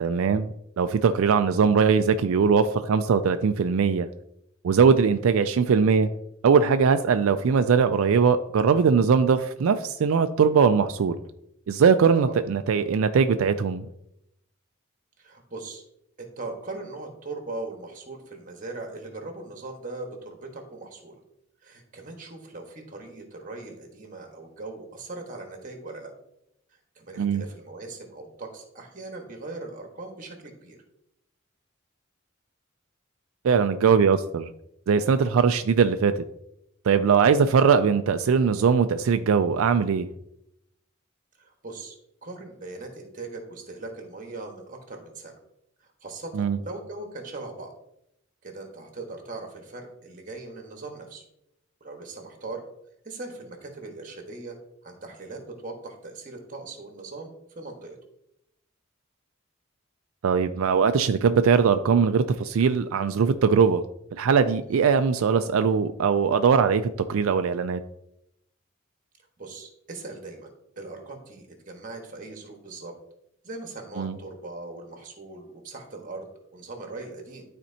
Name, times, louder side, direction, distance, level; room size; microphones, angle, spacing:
voice 1, 0.0-4.1 4.6-6.1 6.4-11.2 11.7-13.9 27.2-27.4 33.4-34.5 34.9-36.2 36.8-40.1 46.3-46.6 60.2-63.8 64.1-67.8 74.0-74.1, right 6 dB, 85° right, 0.4 m, -21 dB
voice 2, 15.2-15.8 16.2-21.2 21.6-26.1 26.9-30.8 35.3-35.4 41.4-42.0 42.2-45.3 45.8-47.7 48.4-51.2 51.8-52.6 53.0-54.6 54.8-58.0 64.6-64.8 69.4-70.5 70.8-72.9 73.4-76.2 76.5-77.4, right 3 dB, 40° right, 1.4 m, -40 dB
12.0 x 4.3 x 2.8 m
head